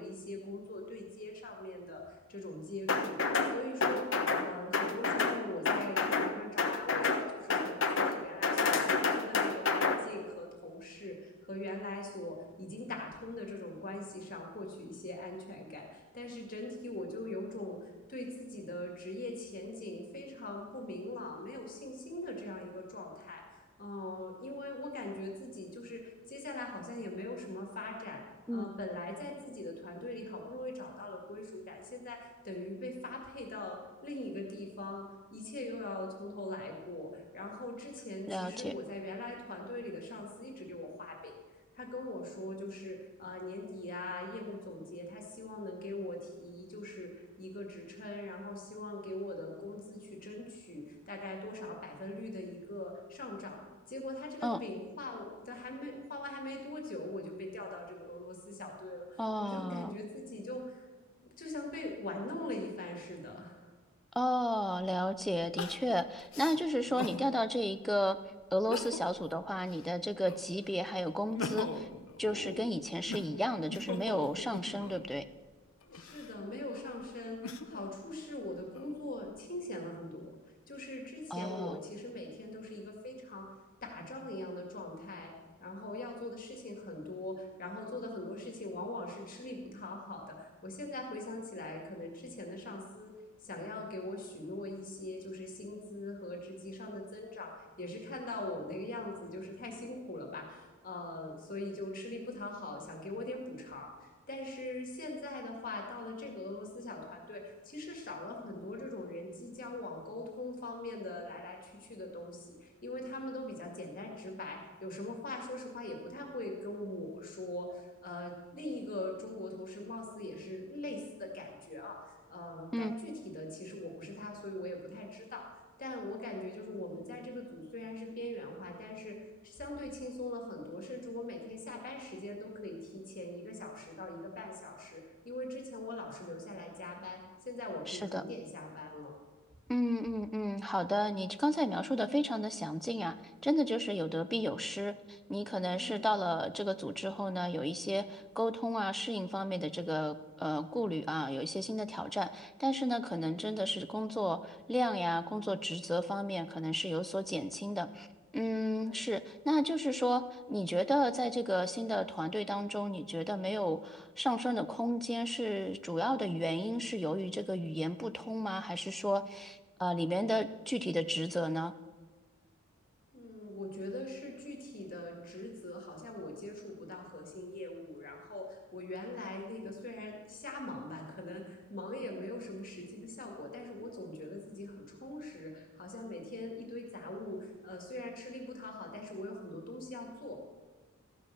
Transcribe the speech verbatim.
一些工作对接上面的这种接触，所以说，呃，很多时候我在这边找到的就是和同事和原来所已经打通的这种关系上获取一些安全感，但是整体我就有种对自己的职业前景非常不明朗、没有信心的这样一个状态。嗯，因为我感觉自己就是接下来好像也没有什么发展，嗯、呃，本来在自己的团队里好不容易找到了归属感，现在等于被发配到另一个地方，一切又要从头来过。然后之前其实我在原来团队里的上司一直给我画饼，他跟我说就是呃年底啊业务总结，他希望能给我提就是一个职称，然后希望给我的工资去争取大概多少百分率的一个上涨。结果他这个饼画的还没画完还没多久，我就被调到这个俄罗斯小队了，我就感觉自己就就像被玩弄了一番似的。哦，了解，的确，那就是说你调到这一个俄罗斯小组的话，你的这个级别还有工资，就是跟以前是一样的，就是没有上升，对不对？是的，没有上升。好处是我的工作清闲了很多，就是之前我其实每天都是一个非常打仗一样的状态，然后要做的事情很多，然后做的很多事情往往是吃力不讨好的。我现在回想起来，可能之前的上司想要给我许诺一些就是薪资和职级上的增长，也是看到我那个样子就是太辛苦了吧，呃，所以就吃力不讨好，想给我点补偿。但是现在的话，到了这个俄罗斯小团队，其实少了很多这种人际交往、沟通方面的来来去去的东西，因为他们都比较简单直白，有什么话说实话也不太会跟我说。呃，另一个中国同事貌似也是类似的感觉啊，呃，但具体的其实我不是他，所以我也不太知道。但我感觉就是我们在这个组虽然是边缘化，但是相对轻松了很多，甚至我每天下班时间都可以提前一个小时到一个半小时，因为之前我老是留下来加班，现在我可以九点下班了。嗯嗯嗯，好的，你刚才描述的非常的详尽啊，真的就是有得必有失。你可能是到了这个组之后呢，有一些沟通啊、适应方面的这个呃顾虑啊，有一些新的挑战，但是呢，可能真的是工作量呀、工作职责方面可能是有所减轻的。嗯，是，那就是说，你觉得在这个新的团队当中，你觉得没有上升的空间，是主要的原因是由于这个语言不通吗？还是说，呃，里面的具体的职责呢？嗯，我觉得是具体的职责，好像我接触不到核心业务，然后我原来那个虽然瞎忙吧，可能忙也没有什么实际的效果，但是我总觉得自己很充实，好像每天一堆杂物，呃，虽然吃力不讨好，但是我有很多东西要做。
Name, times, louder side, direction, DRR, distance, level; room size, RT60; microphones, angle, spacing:
voice 1, 0.0-35.0 35.3-41.3 41.7-60.9 61.4-63.7 75.9-80.3 80.7-83.5 83.8-85.3 85.6-93.1 93.4-137.2 137.4-139.2 145.7-146.1 153.2-153.4 158.8-159.1 173.1-190.4, left 2 dB, 40° left, 1 dB, 2.2 m, -42 dB
sound 1, 2.9-3.5 3.8-4.5 4.7-5.4 5.7-6.3 6.6-7.2 7.5-8.1 8.4-10.0, left 4 dB, 60° left, 1.2 m, -29 dB
voice 2, 38.3-38.7 54.4-54.6 59.2-59.9 64.2-68.2 68.5-71.9 72.2-75.2 81.3-81.8 122.7-123.0 137.9-138.2 139.7-143.1 143.4-158.1 158.3-171.7, equal, ahead, 9 dB, 0.4 m, -33 dB
Crying sobbing, 64.2-64.3 65.6-67.3 67.8-67.9 68.5-69.2 69.6-70.6 71.1-75.1 75.8-77.9 78.5-79.3, left 3 dB, 90° left, 0.8 m, -41 dB
14.0 x 6.5 x 7.4 m, 1.3 s
head